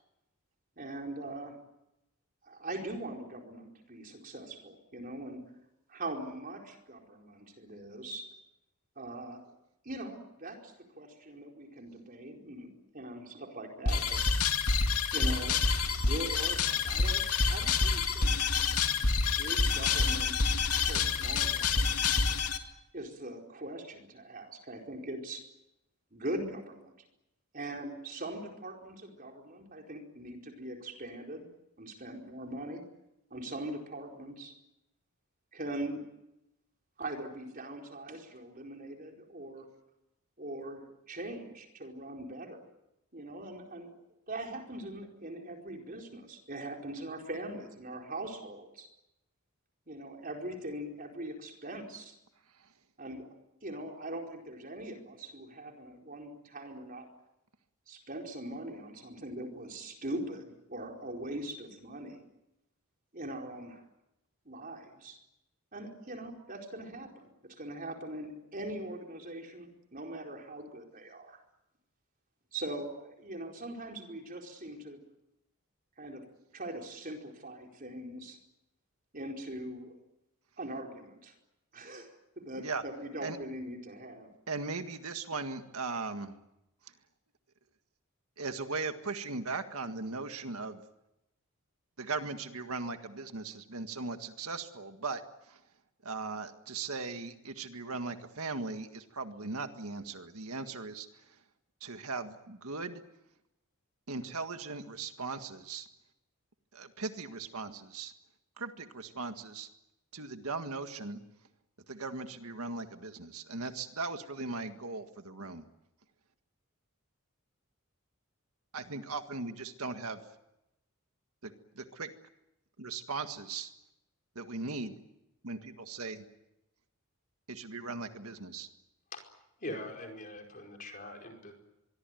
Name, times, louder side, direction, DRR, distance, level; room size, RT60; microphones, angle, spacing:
voice 1, 0.8-1.6 2.4-5.4 5.9-8.3 9.0-9.4 9.8-14.2 15.1-15.6 15.9-18.3 19.2-20.5 20.9-22.0 22.9-25.5 26.1-26.9 27.5-31.5 31.8-32.8 33.3-34.6 35.5-36.0 37.0-39.7 40.4-42.6 43.1-44.0 44.3-48.9 49.9-52.1 53.0-53.3 53.6-57.1 57.9-62.2 63.1-63.8 64.4-65.2 65.7-71.4 72.5-75.0 76.0-76.2 76.5-78.4 79.1-79.9 80.6-81.3 81.7-82.1 82.4-84.3, right 1 dB, 40° right, 2 dB, 4.7 m, -41 dB
sound 1, 13.8-22.6, left 4 dB, 85° left, 2.5 m, -28 dB
voice 2, 84.5-86.3 86.8-86.9 88.4-90.8 92.0-95.6 96.0-101.4 101.8-103.0 104.1-105.9 106.7-108.1 108.6-109.7 110.1-111.2 111.9-115.6 118.7-120.2 121.4-122.1 122.8-123.7 124.4-125.0 125.4-126.3 127.5-128.7, right 3 dB, 75° right, 7 dB, 1.8 m, -38 dB
voice 3, 129.6-131.5, left 1 dB, 35° left, 2 dB, 4.9 m, -42 dB
24.5 x 23.0 x 9.2 m, 0.88 s
head